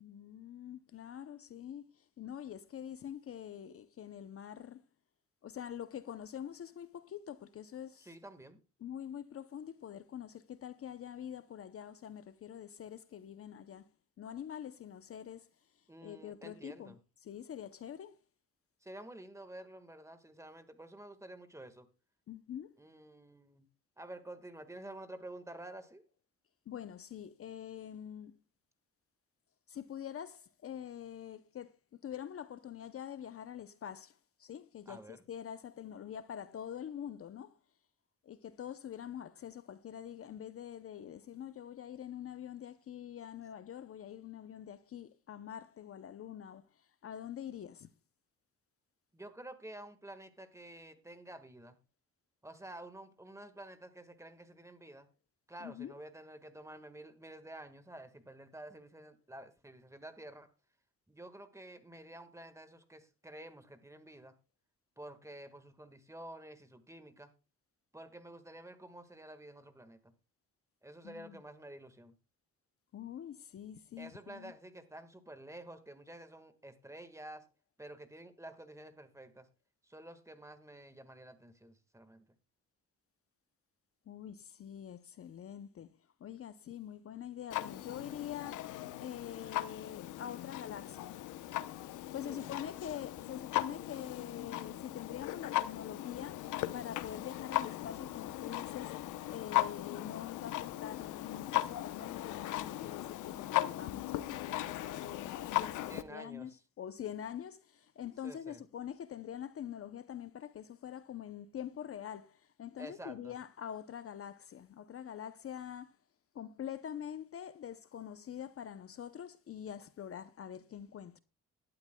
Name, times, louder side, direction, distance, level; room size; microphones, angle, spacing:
voice 1, 0.0-4.8 5.4-8.1 8.8-13.9 14.2-15.5 16.0-17.0 17.2-18.2 22.3-22.7 26.7-28.4 29.7-31.7 32.0-37.6 38.2-47.9 55.6-55.9 71.0-71.4 72.9-74.5 84.1-85.9 86.2-88.7 89.0-91.1 91.9-116.0 116.3-121.2, left 9 dB, 50° left, 0.7 m, -45 dB
voice 2, 8.0-8.6 15.9-17.0 18.8-21.9 22.8-23.7 24.0-26.0 34.9-35.2 49.1-51.8 52.4-55.1 55.5-60.5 61.1-64.3 65.0-67.3 67.9-70.1 70.8-72.1 74.0-77.5 77.8-79.5 79.8-82.3 92.2-92.5 105.9-106.5 108.2-108.6 112.8-113.3, right 1 dB, 10° right, 1.6 m, -50 dB
Clock, 87.5-106.0, left 14 dB, 85° left, 0.8 m, -38 dB
17.5 x 11.5 x 2.2 m
cardioid pair, 90°, 30 cm